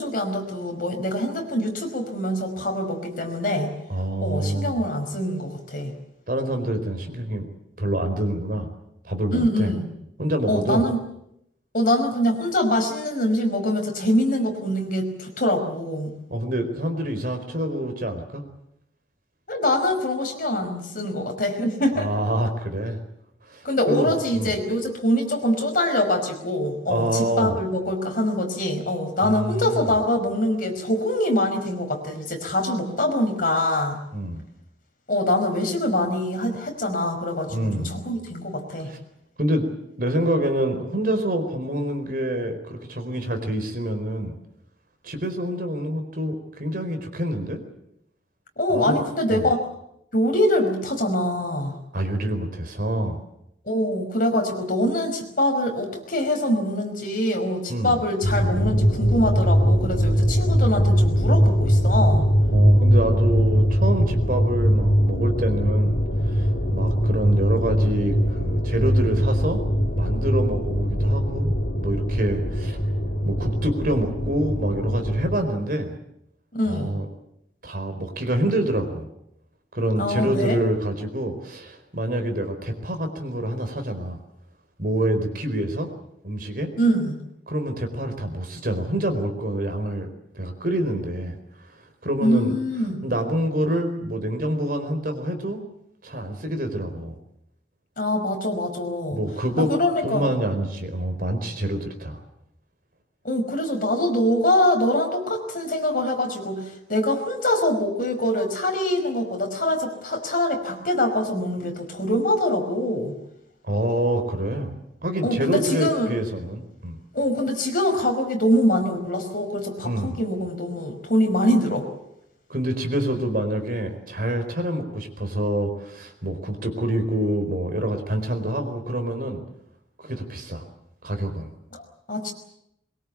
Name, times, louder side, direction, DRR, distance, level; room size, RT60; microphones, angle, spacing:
voice 1, 0.0-3.7 4.2-5.9 9.3-9.9 10.5-11.0 11.7-16.1 19.5-22.1 23.6-34.0 35.1-38.9 48.6-49.7 50.1-51.7 53.7-62.3 76.5-76.9 80.0-80.6 86.8-87.2 92.2-93.0 98.0-99.2 99.6-100.3 103.2-106.6 106.9-113.1 115.2-116.1 117.1-121.9 131.7-132.3, left 1 dB, 50° left, 4 dB, 5.3 m, -24 dB
voice 2, 3.9-4.8 6.3-7.5 7.8-8.7 9.0-9.7 10.2-10.8 16.3-18.4 21.9-23.0 23.5-24.5 26.9-27.6 29.2-29.9 34.1-34.4 37.5-38.0 38.9-39.0 39.4-39.7 40.0-44.3 45.0-47.6 48.7-49.5 51.9-53.2 57.7-58.0 62.5-66.0 66.3-69.6 69.9-72.8 73.2-75.9 76.6-77.1 77.6-79.1 79.7-84.2 84.8-85.9 86.2-86.7 87.5-90.1 90.3-91.4 92.0-92.5 93.0-95.6 96.0-97.1 99.1-99.8 100.0-102.2 113.6-114.7 115.0-117.0 119.8-120.2 122.5-129.4 130.0-130.6 131.0-131.5, right 1 dB, 50° right, 6 dB, 4.4 m, -26 dB
sound 1, 58.2-75.4, equal, 80° left, 4.5 m, -21 dB
23.0 x 22.5 x 8.7 m, 0.79 s
head